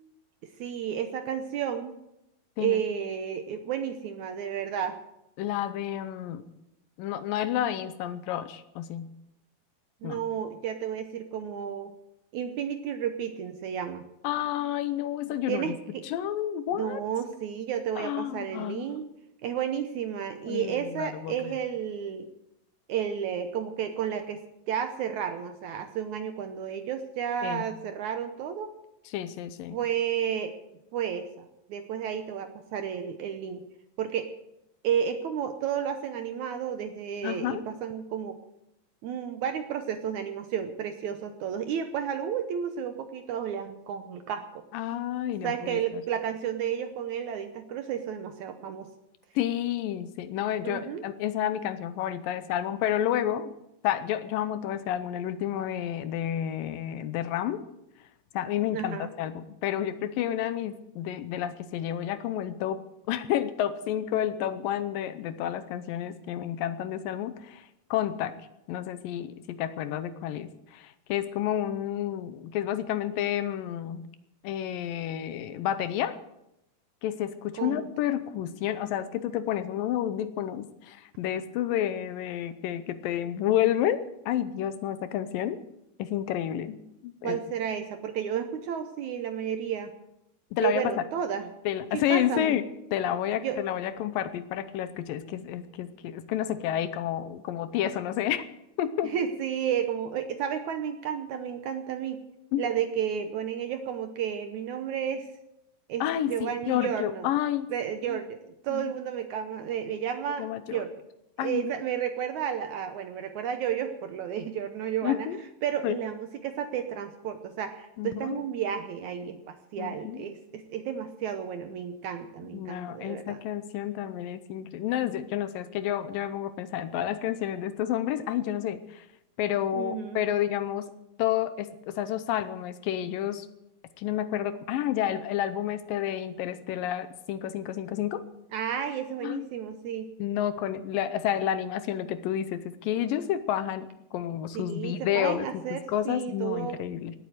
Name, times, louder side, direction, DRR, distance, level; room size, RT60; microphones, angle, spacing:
voice 1, 0.4-1.9 2.6-5.0 10.0-11.9 12.3-14.0 15.5-16.0 16.7-19.1 19.4-22.3 22.9-28.7 29.7-30.5 30.9-33.7 34.0-34.3 34.8-38.4 39.0-44.6 45.4-48.9 50.6-51.0 58.7-59.1 77.5-77.9 87.2-89.9 90.6-91.5 91.9-92.6 93.4-93.6 99.0-102.2 102.6-105.3 105.9-107.3 107.7-110.9 111.4-115.3 115.6-123.4 129.7-130.2 138.5-140.1 144.5-146.8, right 8 dB, 70° right, 8 dB, 1.9 m, -32 dB
voice 2, 5.4-6.4 7.0-9.1 10.0-10.2 14.2-15.8 16.0-17.0 18.0-18.9 20.5-21.3 27.4-27.7 29.1-29.8 37.2-37.6 44.7-46.0 49.4-53.5 53.8-57.6 58.3-62.8 63.1-68.3 68.7-74.0 74.4-76.2 77.0-85.6 86.0-87.4 90.5-91.0 91.7-92.6 92.9-98.5 98.8-99.1 102.5-102.6 106.0-107.7 108.1-108.2 108.7-108.9 110.4-110.9 111.4-111.7 115.0-115.4 115.8-116.0 118.0-118.4 119.8-120.2 122.5-129.1 129.4-130.9 131.2-133.5 134.0-138.2 139.2-139.5 140.2-147.1, left 11 dB, 80° left, 13 dB, 2.4 m, -30 dB
18.0 x 8.5 x 7.9 m, 0.85 s
omnidirectional pair, 4.2 m